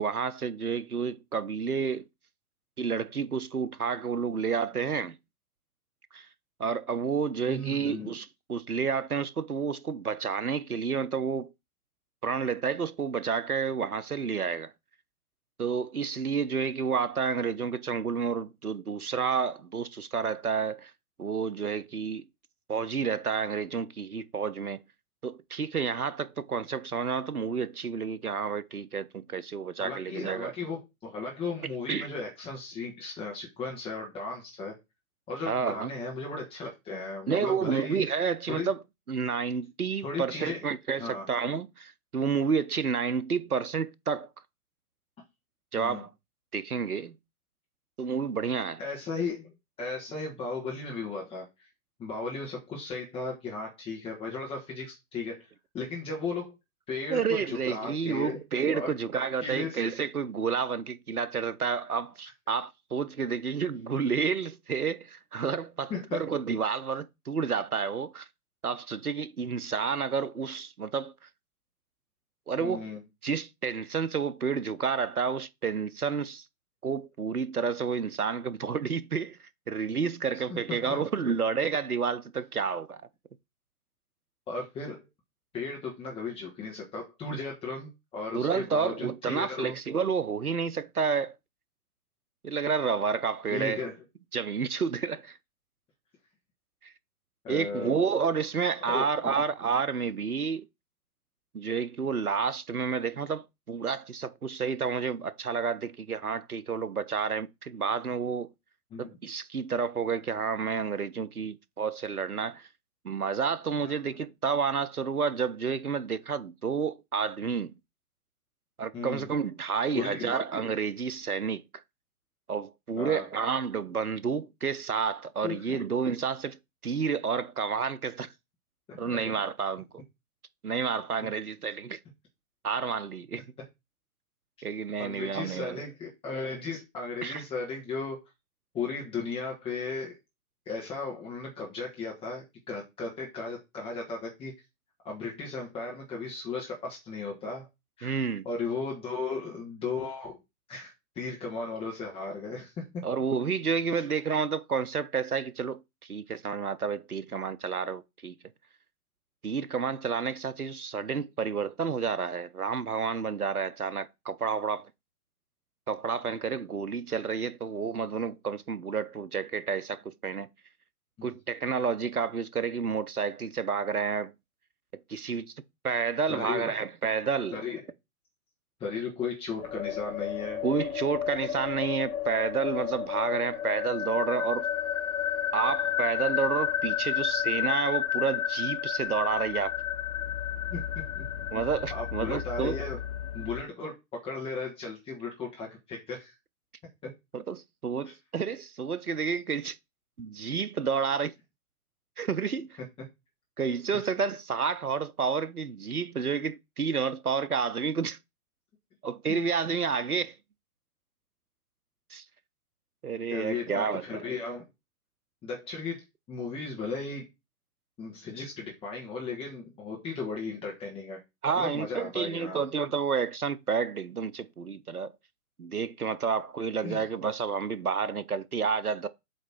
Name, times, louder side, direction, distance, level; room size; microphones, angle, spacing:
voice 1, 0.0-2.0 2.8-5.2 6.1-6.3 6.6-11.5 12.2-14.7 15.6-20.9 21.2-22.2 22.7-24.8 25.2-30.5 31.9-32.1 35.5-35.9 37.3-38.8 39.1-44.3 45.7-46.1 46.5-47.2 48.0-48.8 57.1-68.3 68.6-71.1 72.5-72.9 73.2-76.4 76.8-79.4 79.7-83.0 88.3-91.4 92.4-93.8 94.3-95.4 96.8-96.9 97.5-100.6 101.5-108.5 109.0-112.7 113.0-117.7 118.8-121.6 122.5-128.3 129.0-130.0 130.6-132.0 132.6-133.5 134.6-135.8 137.2-137.4 148.0-148.4 153.0-158.4 159.4-164.9 165.9-170.5 171.2-174.3 175.1-175.5 175.8-177.6 180.6-184.7 185.5-189.7 191.5-192.8 197.3-199.8 200.2-201.3 202.2-202.8 203.6-208.2 209.0-210.4 212.1-212.2 213.0-214.2 221.4-225.1 225.6-229.1, right 6 dB, 85° right, 0.7 m, -30 dB
voice 2, 7.5-8.1 29.8-34.8 35.3-38.0 38.5-38.7 40.0-40.6 41.0-41.2 45.7-46.0 48.8-49.5 49.8-51.7 52.0-55.5 55.7-56.6 56.9-58.4 58.7-58.9 59.4-59.8 65.9-66.2 72.6-73.0 80.5-81.0 84.5-85.0 85.5-89.7 93.5-93.9 97.4-98.0 98.9-99.4 108.9-109.2 113.8-114.0 118.9-119.3 119.9-120.4 123.0-123.2 125.4-125.8 128.9-129.2 135.0-138.2 138.7-140.2 140.7-144.5 145.0-147.7 148.0-148.2 148.4-150.4 150.7-153.0 153.9-154.1 171.2-171.3 176.3-176.7 177.5-177.8 178.8-180.6 190.7-191.2 191.9-193.0 193.3-196.3 197.0-197.1 198.0-198.1 209.3-209.4 213.3-214.7 215.4-217.3 218.0-221.2 221.5-222.6 226.8-227.0, left 4 dB, 15° left, 1.3 m, -36 dB
sound 1, 179.6-193.6, left 10 dB, 65° left, 0.8 m, -31 dB
8.0 x 3.2 x 4.3 m
figure-of-eight pair, 120°, 43 cm